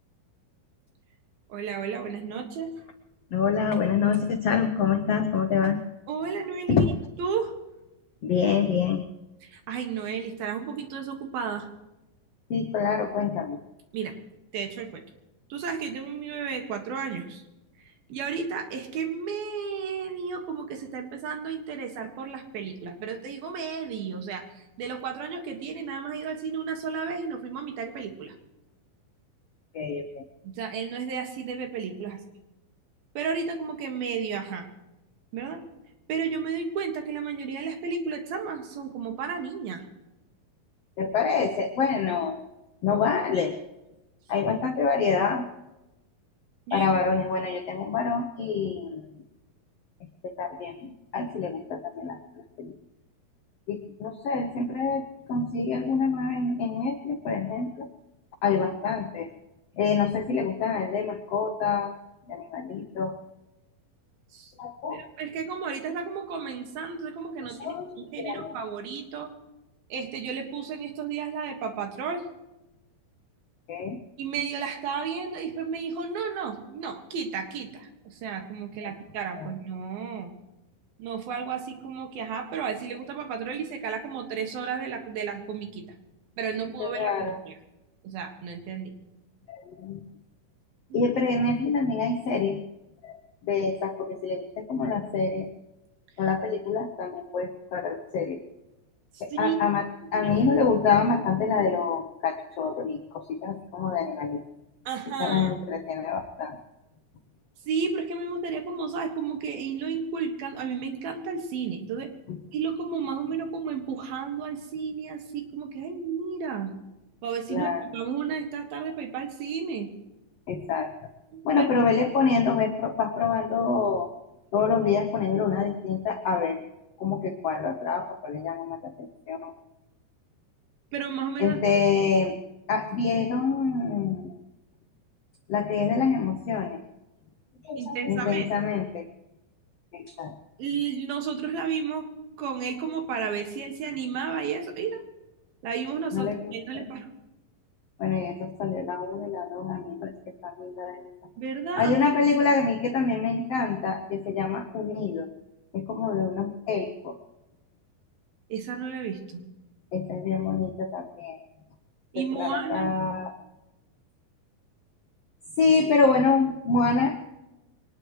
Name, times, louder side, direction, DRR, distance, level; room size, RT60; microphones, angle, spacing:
voice 1, 1.5-2.9 6.1-6.9 7.2-7.5 9.4-11.7 13.9-14.1 14.5-15.0 15.5-17.4 18.1-24.5 24.8-28.4 30.4-32.2 33.2-34.7 35.3-35.6 36.1-39.8 46.7-46.9 64.3-64.5 64.9-69.3 69.9-72.2 74.2-80.3 81.0-85.9 86.4-87.5 88.0-88.9 90.9-91.1 99.1-99.6 100.1-100.3 104.9-105.5 107.7-112.1 112.5-116.7 117.2-119.9 121.3-121.7 130.9-131.6 137.8-138.5 140.6-142.1 142.4-145.0 145.6-147.1 151.4-152.0 158.5-159.4 162.1-162.9, right 6 dB, 80° right, 4 dB, 3.7 m, -32 dB
voice 2, 3.3-5.8 6.7-6.9 8.2-9.0 12.5-13.6 29.7-30.2 41.0-42.4 42.8-43.6 44.3-45.5 46.7-49.0 50.2-52.2 52.6-52.7 53.7-57.9 58.4-59.3 59.8-61.9 62.3-63.2 64.6-65.0 67.5-68.6 73.7-74.0 78.8-78.9 79.4-79.5 86.8-87.4 89.5-90.0 90.9-92.6 93.0-93.2 93.4-95.5 96.2-98.4 99.2-104.4 105.2-106.6 112.3-112.4 117.5-117.8 120.5-120.9 121.4-124.1 124.5-126.6 127.0-129.5 131.4-132.4 132.7-134.3 135.5-136.8 137.6-139.1 139.9-140.3 146.1-146.5 146.8-146.9 148.0-150.1 150.4-151.1 151.8-155.3 155.7-157.2 159.9-161.4 162.1-163.4 165.6-167.2, left 5 dB, 80° left, 5 dB, 1.4 m, -26 dB
23.0 x 19.0 x 3.2 m, 0.97 s
omnidirectional pair, 4.2 m